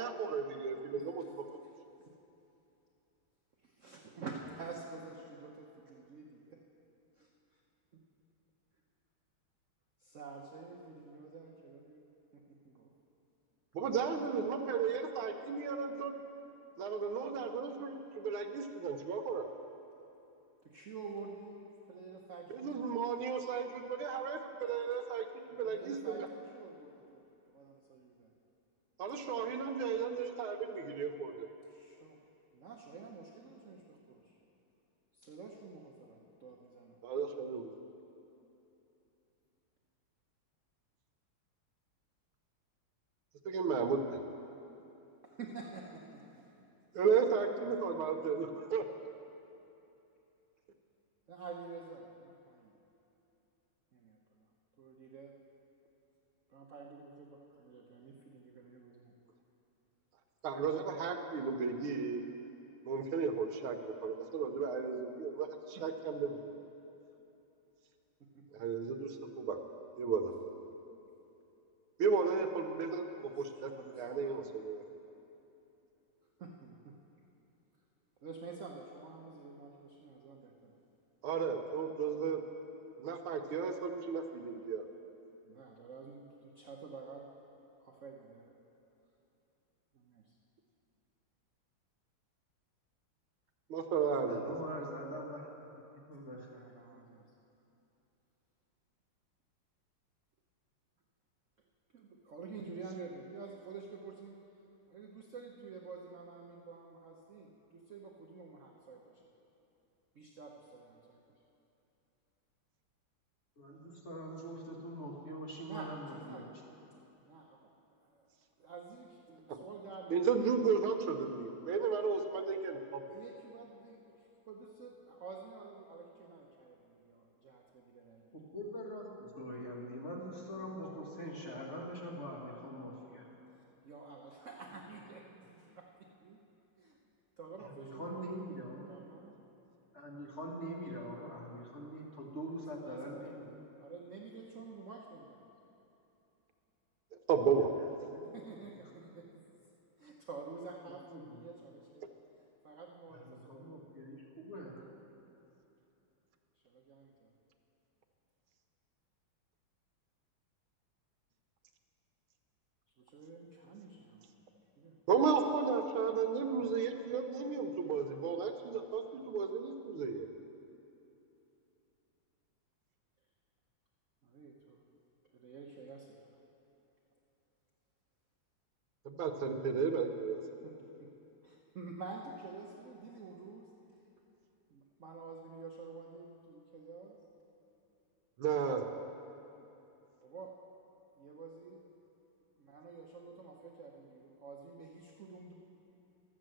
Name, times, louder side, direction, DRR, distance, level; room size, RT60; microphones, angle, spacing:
voice 1, 0.0-1.6 13.7-16.1 16.8-19.5 22.5-26.3 29.0-31.5 37.0-37.7 43.4-44.2 46.9-48.8 60.4-62.2 62.9-66.4 68.5-69.6 70.0-70.3 72.0-74.8 81.2-82.4 83.0-84.8 93.7-94.5 119.5-119.6 120.1-123.0 147.3-147.7 165.1-170.3 179.0-180.4 188.4-188.9, right 6 dB, 80° right, 6 dB, 1.6 m, -34 dB
voice 2, 3.6-6.6 7.2-7.6 7.9-8.0 10.0-12.1 12.3-12.9 20.6-22.8 25.6-28.3 31.6-32.2 32.5-34.4 35.1-37.0 45.2-46.5 51.3-52.8 53.9-54.5 54.8-55.4 56.5-59.1 65.7-65.9 68.2-68.6 73.2-74.5 76.4-76.9 78.2-80.8 85.4-87.3 87.8-88.5 89.9-90.4 96.5-97.2 101.9-104.4 104.9-109.2 110.1-111.2 115.6-116.4 117.2-117.7 118.0-118.3 118.6-120.2 123.1-124.0 124.5-128.3 133.8-136.4 136.8-137.0 137.4-139.4 142.8-143.3 143.7-145.4 148.3-149.4 150.0-152.1 152.3-153.8 156.6-157.3 163.0-164.3 164.8-165.0 174.2-174.8 175.3-176.4 180.6-181.1 181.4-183.7 184.7-187.2 190.2-190.5 191.2-191.8 192.6-195.5, right 4 dB, 60° right, 0 dB, 0.8 m, -50 dB
voice 3, 94.3-96.6 113.6-116.5 128.3-133.3 137.6-139.0 139.9-143.5 148.1-148.4 149.0-149.1 151.1-151.4 153.1-154.8, equal, 40° left, -2 dB, 1.3 m, -44 dB
12.5 x 7.5 x 7.6 m, 2.9 s
omnidirectional pair, 2.3 m